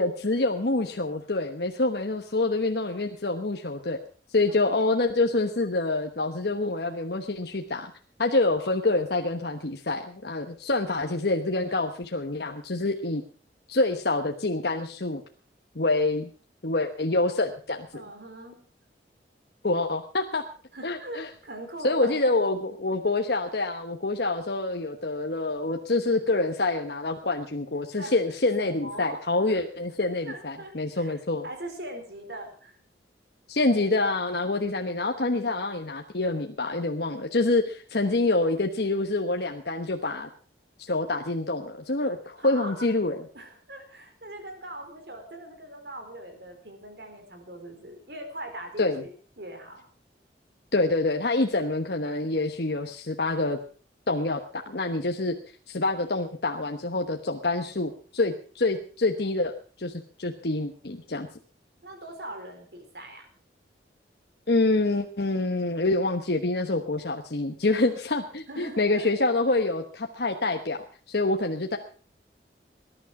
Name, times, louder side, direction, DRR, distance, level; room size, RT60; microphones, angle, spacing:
voice 1, 0.0-4.0 4.3-7.9 8.2-13.2 13.7-15.2 15.7-16.3 16.6-18.0 19.6-20.4 20.8-21.3 21.8-31.5 33.5-40.3 40.8-43.2 48.8-49.0 50.7-53.6 54.1-54.4 54.7-55.3 55.7-59.5 59.8-61.3 64.5-70.8 71.1-71.8, left 2 dB, 65° left, 3 dB, 1.1 m, -26 dB
voice 2, 17.9-18.6 20.7-22.5 27.9-28.2 28.6-29.2 29.5-29.6 30.2-32.8 42.4-42.9 43.3-49.8 61.8-63.3 68.5-69.1, right 1 dB, 70° right, 6 dB, 4.4 m, -41 dB
19.5 x 11.5 x 4.9 m, 0.41 s
head